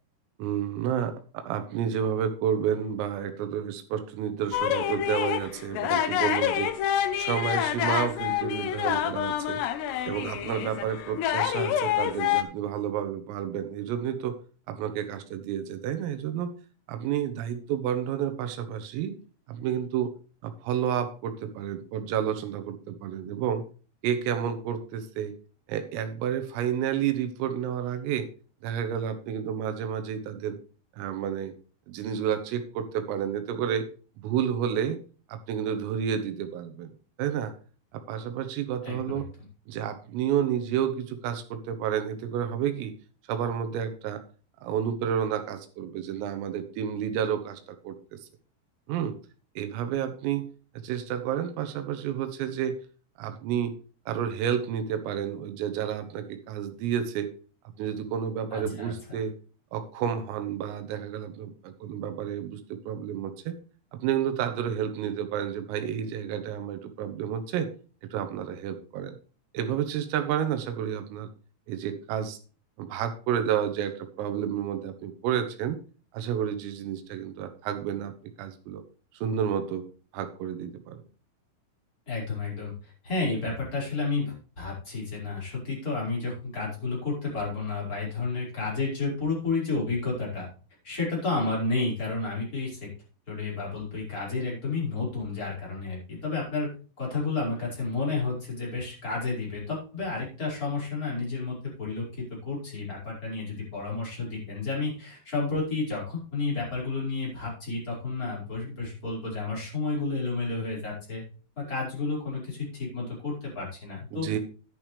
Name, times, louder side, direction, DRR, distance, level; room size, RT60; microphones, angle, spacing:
voice 1, 0.4-6.7 7.2-9.6 10.1-14.4 14.7-16.5 16.9-19.2 19.5-20.1 20.4-23.6 24.0-25.4 25.7-28.3 28.6-30.6 31.0-31.5 31.9-33.9 34.2-35.0 35.3-36.9 37.2-37.5 37.9-39.3 39.7-42.9 43.3-44.2 44.6-48.2 48.9-49.2 49.6-50.5 50.8-52.8 53.2-53.7 54.1-57.3 57.8-59.3 59.7-63.6 63.9-67.7 68.1-69.2 69.5-71.3 71.7-72.4 72.8-75.8 76.1-78.1 78.4-78.8 79.1-79.8 80.1-81.0 114.1-114.4, right 9 dB, 85° right, 8 dB, 3.9 m, -30 dB
sound 1, 4.5-12.4, left 11 dB, 80° left, 2.6 m, -27 dB
voice 2, 38.8-39.2 58.5-59.2 82.1-90.5 90.8-92.9 93.3-96.7 97.0-111.2 111.6-114.3, left 3 dB, 15° left, -5 dB, 5.2 m, -31 dB
10.5 x 10.5 x 3.3 m, 0.38 s
omnidirectional pair, 5.8 m